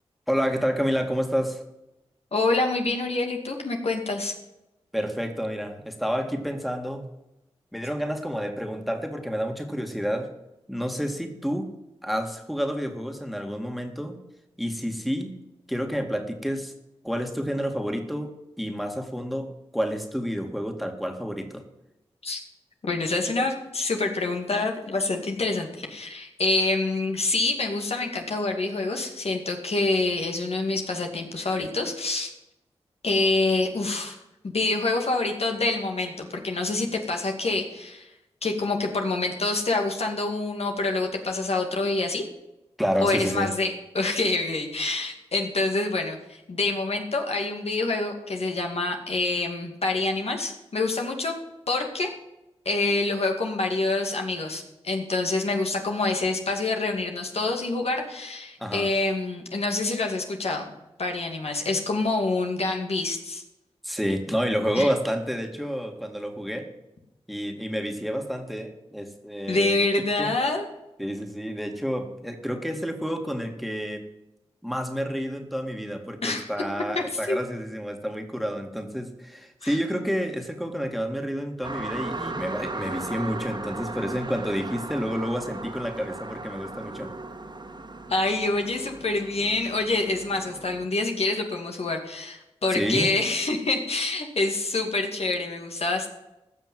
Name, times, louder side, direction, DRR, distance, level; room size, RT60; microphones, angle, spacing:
voice 1, 0.3-1.6 4.9-7.1 7.7-10.3 10.7-11.7 12.0-14.2 14.6-15.3 15.7-16.7 17.0-18.3 18.6-21.6 23.1-23.3 42.8-43.5 58.6-58.9 63.8-66.7 67.3-69.8 70.2-70.3 71.0-74.0 74.6-87.1 92.7-93.1, equal, ahead, 4 dB, 2.3 m, -29 dB
voice 2, 2.3-4.3 22.2-22.4 22.8-32.3 33.0-34.2 34.4-38.1 38.4-42.3 43.0-51.3 51.7-52.1 52.7-60.7 61.0-63.4 64.8-64.9 69.5-70.6 76.2-76.5 76.9-77.4 79.6-79.8 88.1-96.1, left 2 dB, 65° left, 3 dB, 2.3 m, -26 dB
sound 1, 81.6-90.8, right 2 dB, 45° right, 2.0 m, -37 dB
16.0 x 6.4 x 7.7 m, 0.92 s
cardioid pair, 45°, 11 cm